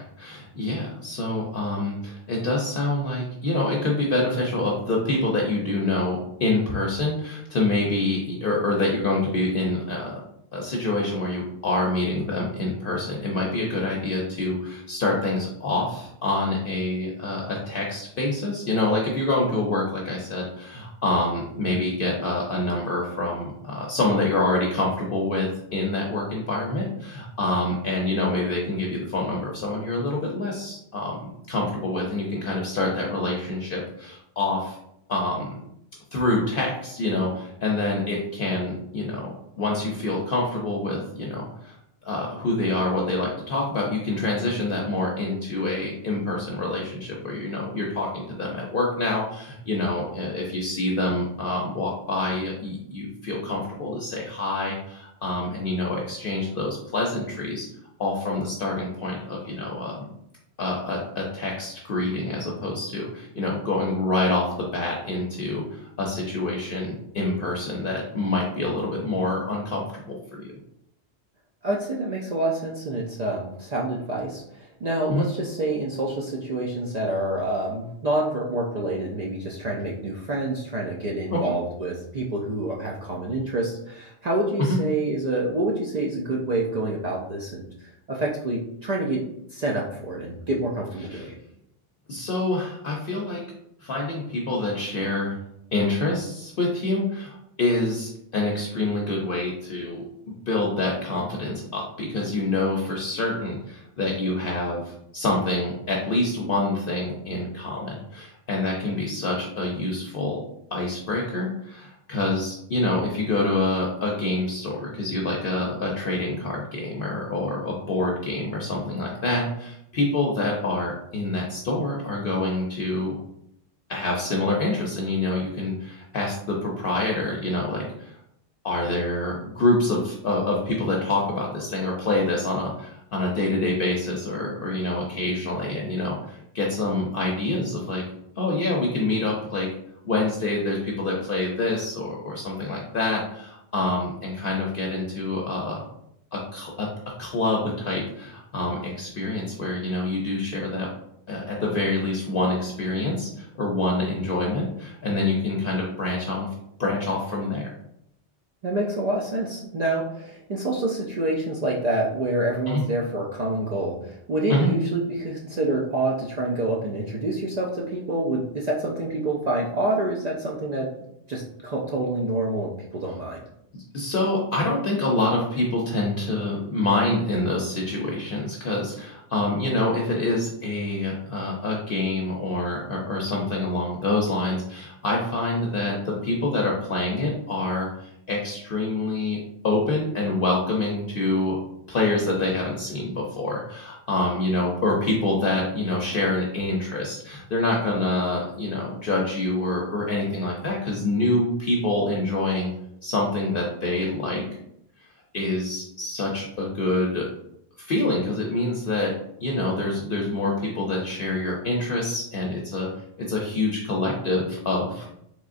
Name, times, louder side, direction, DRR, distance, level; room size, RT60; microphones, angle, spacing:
voice 1, 0.0-10.2 10.5-34.8 35.1-35.6 36.1-41.7 42.0-57.7 58.0-60.1 60.6-70.5 75.1-75.3 81.3-81.5 84.6-84.8 91.1-91.3 92.1-93.5 93.8-95.4 95.7-100.1 100.5-110.4 110.7-123.1 123.9-128.1 128.6-138.0 138.4-139.7 140.0-145.8 146.3-150.9 151.3-156.5 156.8-157.7 162.7-162.8 164.5-164.7 173.7-191.6 191.9-202.7 203.0-204.4 205.3-207.3 207.8-212.9 213.2-215.1, left 2 dB, 60° left, -2 dB, 0.7 m, -26 dB
voice 2, 71.6-89.2 89.5-91.4 158.6-170.9 171.3-173.4, right 2 dB, 55° right, -2 dB, 0.4 m, -27 dB
3.6 x 3.1 x 2.5 m, 0.75 s
omnidirectional pair, 1.2 m